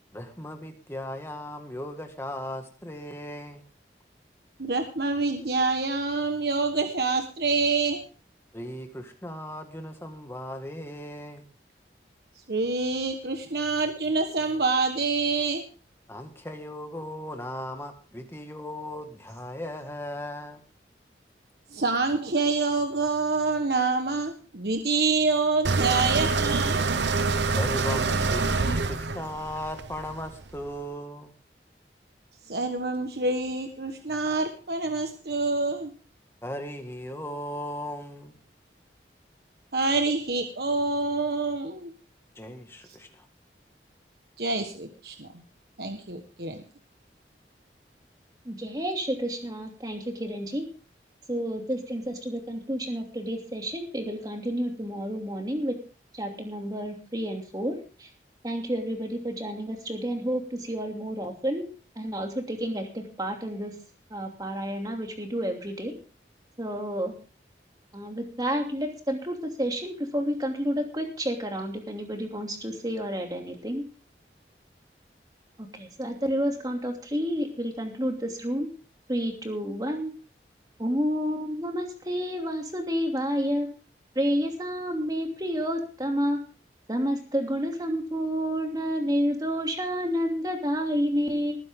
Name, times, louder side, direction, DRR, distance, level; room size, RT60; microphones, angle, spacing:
voice 1, 0.1-3.6 8.5-11.4 16.1-20.6 27.5-31.3 36.4-38.4 42.4-43.3, left 1 dB, 15° left, 5 dB, 2.0 m, -37 dB
voice 2, 4.6-8.0 12.5-15.6 21.7-26.8 32.5-35.9 39.7-41.9 44.4-45.4 45.8-46.6, right 3 dB, 65° right, 5 dB, 1.4 m, -26 dB
sound 1, 25.6-30.6, right 3 dB, 90° right, 1.0 m, -26 dB
voice 3, 48.4-50.7 51.3-55.7 56.1-58.1 58.4-61.7 62.0-63.7 64.1-65.9 66.6-67.1 67.9-73.8 75.6-78.7 79.1-80.1 80.8-83.7 84.1-86.4 86.9-91.6, equal, 20° right, 3 dB, 2.8 m, -30 dB
20.0 x 9.8 x 3.7 m, 0.37 s
head